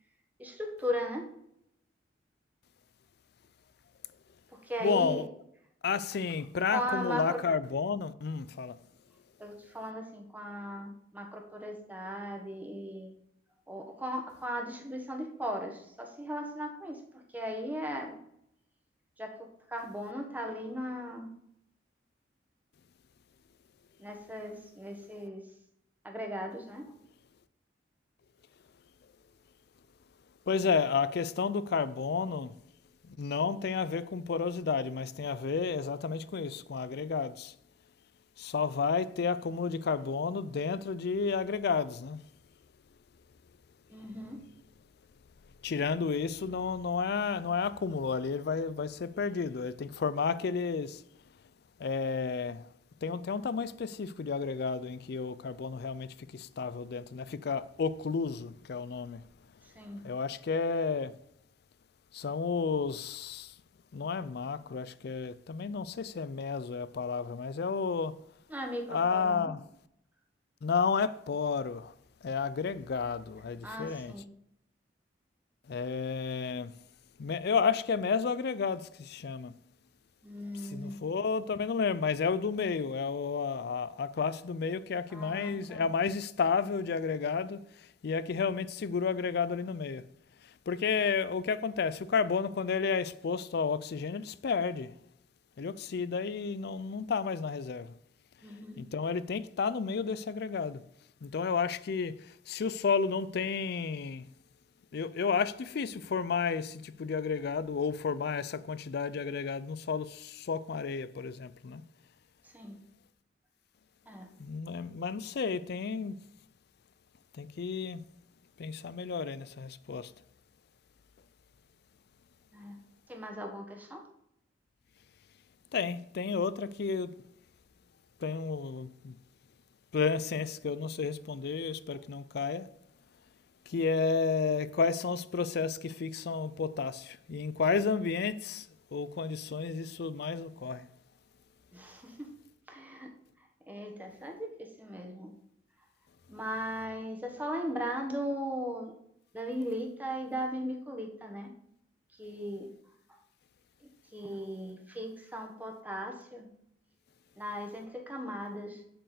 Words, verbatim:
estrutura, né? Porque aí, Bom, assim, com para a acumular macro, carbono, hum, fala. eu tô falando assim, com a macroporosidade e ou com a, com a distribuição de poras, só se relacionar com isso, porque aí é, já que o carbono está ali na, nessas, nesses agregados, né? Pois é, a questão do carbono não tem a ver com porosidade, mas tem a ver exatamente com isso, com agregados. Só vai ter acúmulo de carbono dentro de agregados, né? Uhum. Tirando isso, não, não é, não é acúmulo, ali ele vai, vai ser perdido. Ele tem que formar aqueles... é, tem, um, tem um tamanho específico de agregado em que o carbono realmente fica estável dentro, né? Fica ocluso, que é o nome. Sim. Eu acho que é... São os... Não é macro, acho que é... Também não sei se é meso é a palavra, mas é o... Ah, microporo. A, não é poro, é agregado, é Ah, diferente. sim. É, me- eu acho que é mesoagregados que se chama. Se não Hum, for, eu também não lembro, mas é o do meio, é o- a, a a classe do meio que é a que ah, mais é a tá. mais estável de agregado e é a que realmente segura o agregado ali no meio. Porque o que acontece? O carbono, quando ele é exposto ao oxigênio, ele se perde. Ele oxida e não não está mais na reserva. Uhum. Então ele tem que estar no meio desse agregado. Então eu acho que se o solo não tem. Eu, eu acho difícil formar esse tipo de agregado ou formar essa quantidade de agregado no solo só com areia, por exemplo, né? Sim. É. Né, mas não sei, tem, tem que pensar melhor aí nessa resposta. Tem mais alguma questão? Tem, tem outra que eu tenho plena ciência que eu não sei responder, eu espero que não caia, que é quais são os processos que fixam o potássio e em quais ambientes ou condições isso mais ocorre. Eita, essa é difícil mesmo. Mas é só lembrar do, da virlita e da vermiculita, né? Que, que fixam potássio nas entrecamadas.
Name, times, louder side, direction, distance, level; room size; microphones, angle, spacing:
voice 1, 0.4-1.2 4.5-5.2 6.7-7.4 9.4-13.1 13.7-18.2 19.2-21.3 24.0-25.4 26.0-26.9 43.9-44.4 59.7-60.0 68.5-69.5 73.6-74.3 80.2-81.0 85.1-85.9 98.4-98.8 112.4-112.8 114.1-114.3 122.5-122.8 123.1-124.1 141.7-142.3 142.7-143.1 143.7-145.3 146.3-148.9 149.3-151.5 152.1-152.7 154.1-156.5 157.4-158.8, equal, 10° right, 1.3 m, -38 dB
voice 2, 4.8-5.2 5.8-8.8 30.5-32.5 33.0-37.5 38.4-42.2 45.6-51.0 51.8-52.7 53.0-59.2 60.0-61.1 62.1-63.5 63.9-68.2 68.9-69.6 70.6-71.9 72.2-74.1 75.7-76.7 77.2-79.5 80.6-87.6 88.0-90.0 90.7-94.9 95.6-97.9 98.8-100.8 101.2-102.2 102.5-104.3 104.9-111.8 114.4-116.2 117.4-118.0 118.6-120.1 125.7-127.1 128.2-129.2 129.9-132.7 133.7-138.7 138.9-140.9, left 5 dB, 60° left, 0.4 m, -31 dB
7.5 x 4.6 x 6.6 m
head